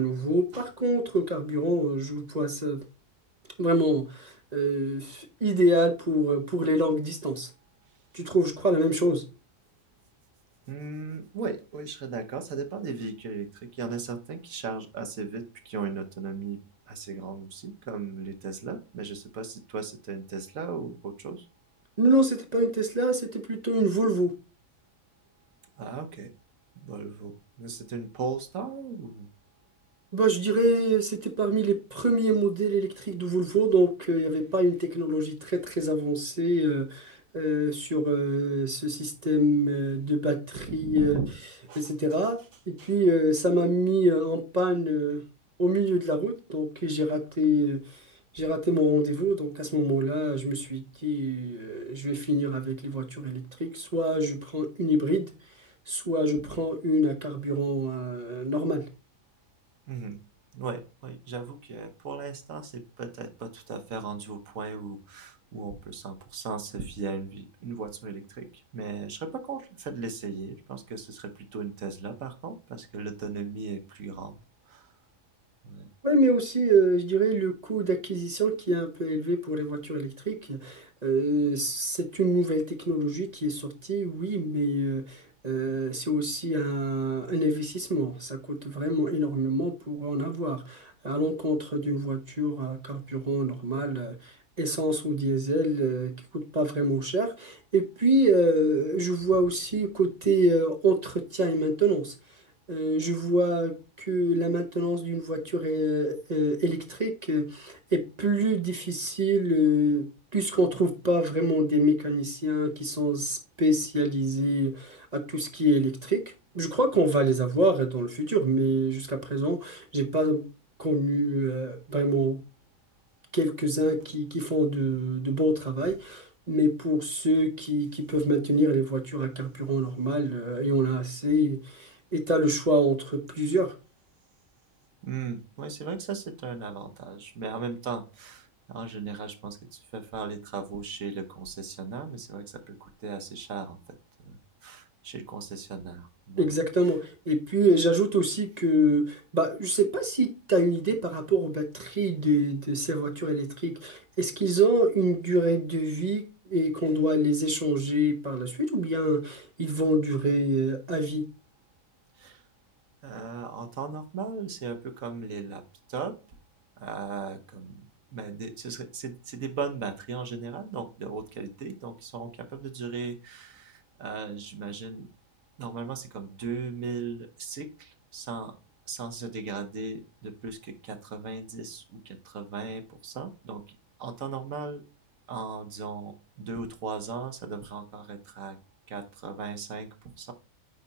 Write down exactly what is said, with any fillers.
nouveau. Par contre, le carburant, euh, je vois ça vraiment euh, idéal pour, pour les longues distances. Tu trouves, je crois, la même chose? Hmm, oui, oui, je serais d'accord. Ça dépend des véhicules électriques. Il y en a certains qui chargent assez vite puis qui ont une autonomie assez grande aussi, comme les Tesla. Mais je sais pas si toi c'était une Tesla ou autre chose. Non, non, c'était pas une Tesla, c'était plutôt une Volvo. Ah, ok. Volvo. Mais c'était une Polestar ou... Bah, je dirais c'était parmi les premiers modèles électriques de Volvo, donc euh, il n'y avait pas une technologie très très avancée euh, euh, sur euh, ce système euh, de batterie, euh, et cetera. Et puis euh, ça m'a mis euh, en panne euh, au milieu de la route, donc j'ai raté, euh, j'ai raté mon rendez-vous. Donc à ce moment-là, je me suis dit euh, je vais finir avec les voitures électriques, soit je prends une hybride, soit je prends une à carburant euh, normal. Mhm. Ouais, ouais, j'avoue que pour l'instant, c'est peut-être pas tout à fait rendu au point où, où on peut cent pour cent se fier à une, vi- une voiture électrique. Mais je serais pas contre le fait de l'essayer. Je pense que ce serait plutôt une Tesla par contre, parce que l'autonomie est plus grande. Ouais. Oui, mais aussi, euh, je dirais, le coût d'acquisition qui est un peu élevé pour les voitures électriques. Euh, c'est une nouvelle technologie qui est sortie, oui, mais euh, euh, c'est aussi un, un investissement. Ça coûte vraiment énormément pour en avoir. À l'encontre d'une voiture à carburant normal, euh, essence ou diesel, euh, qui coûte pas vraiment cher. Et puis, euh, je vois aussi côté euh, entretien et maintenance. Euh, je vois que la maintenance d'une voiture euh, euh, électrique euh, est plus difficile euh, puisqu'on ne trouve pas vraiment des mécaniciens qui sont spécialisés à tout ce qui est électrique. Je crois qu'on va les avoir dans le futur, mais jusqu'à présent, j'ai pas connu euh, vraiment quelques-uns qui, qui font de, de bon travail. Mais pour ceux qui, qui peuvent maintenir les voitures à carburant normal, euh, et on a assez, et tu as le choix entre plusieurs. Hmm. Oui, c'est vrai que ça, c'est un avantage. Mais en même temps, en général, je pense que tu fais faire les travaux chez le concessionnaire, mais c'est vrai que ça peut coûter assez cher, en fait, euh, chez le concessionnaire. Ouais. Exactement. Et puis, j'ajoute aussi que, bah, je ne sais pas si tu as une idée par rapport aux batteries de, de ces voitures électriques. Est-ce qu'ils ont une durée de vie et qu'on doit les échanger par la suite, ou bien ils vont durer euh, à vie? Euh, en temps normal, c'est un peu comme les laptops. euh, comme, ben, des- ce serait- c'est c'est des bonnes batteries en général, donc de haute qualité. Donc, ils sont capables de durer, euh, j'imagine, normalement, c'est comme deux mille cycles sans, sans se dégrader de plus que quatre-vingt-dix ou quatre-vingts pour cent. Donc, en temps normal, en disons deux ou trois ans, ça devrait encore être à quatre-vingt-cinq pour cent.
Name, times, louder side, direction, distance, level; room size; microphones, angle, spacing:
voice 1, 0.0-2.8 3.6-7.5 8.1-9.2 22.0-24.3 30.1-41.2 41.8-42.4 42.7-45.2 45.6-47.8 48.3-55.3 55.9-58.8 76.0-102.1 102.7-116.2 116.5-120.5 120.8-122.4 123.3-133.7 146.4-156.2 156.5-161.3, right 1 dB, 35° right, 0.9 m, -26 dB
voice 2, 10.7-16.6 16.9-21.5 25.8-26.3 26.7-29.3 40.5-41.3 41.7-41.9 42.8-42.9 59.9-60.2 60.5-74.9 75.6-75.9 135.0-146.5 146.8-146.9 162.2-162.4 163.0-165.6 165.9-166.2 166.8-175.1 175.6-178.6 178.9-183.6 184.0-184.8 185.3-188.6 188.9-190.3, right 5 dB, 65° right, 1.4 m, -37 dB
9.3 x 3.4 x 4.0 m
omnidirectional pair, 1.5 m